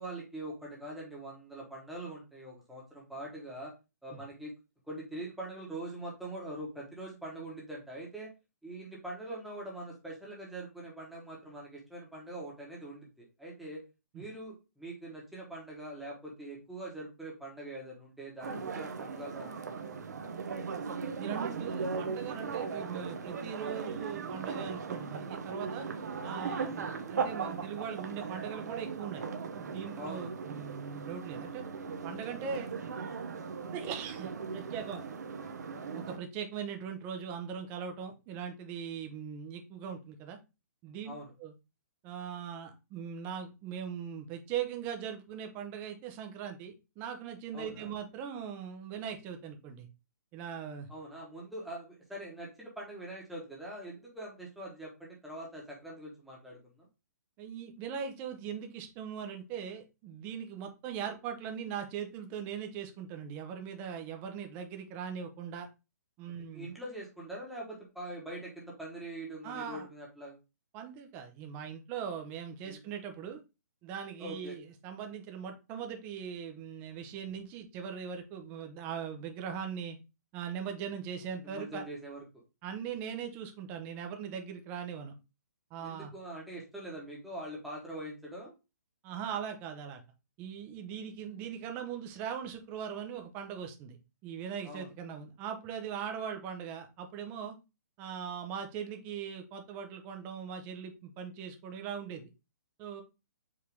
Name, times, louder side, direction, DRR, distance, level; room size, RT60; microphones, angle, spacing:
voice 1, 0.0-3.7 4.0-4.5 4.9-8.3 8.6-13.8 14.1-19.7 29.9-30.3 41.0-41.3 47.5-47.9 50.9-56.9 66.5-70.3 72.6-72.8 74.2-74.5 81.4-82.4 85.8-88.5 94.6-94.9, right 1 dB, ahead, -4 dB, 1.1 m, -43 dB
sound 1, 18.4-36.2, right 5 dB, 70° right, 0.7 m, -38 dB
voice 2, 21.2-25.9 26.2-29.2 29.6-31.6 32.0-32.7 33.7-35.0 35.9-40.4 40.8-41.1 41.4-41.5 42.0-49.9 50.3-50.9 57.4-65.7 66.2-66.7 69.4-69.9 70.7-73.4 73.8-80.0 80.3-81.8 82.6-85.1 85.7-86.1 89.0-90.0 90.4-94.0 94.2-97.6 98.0-102.3 102.8-103.0, right 7 dB, 20° right, 5 dB, 0.6 m, -40 dB
4.9 x 2.8 x 3.4 m, 0.27 s
hypercardioid pair, 160°, 9 cm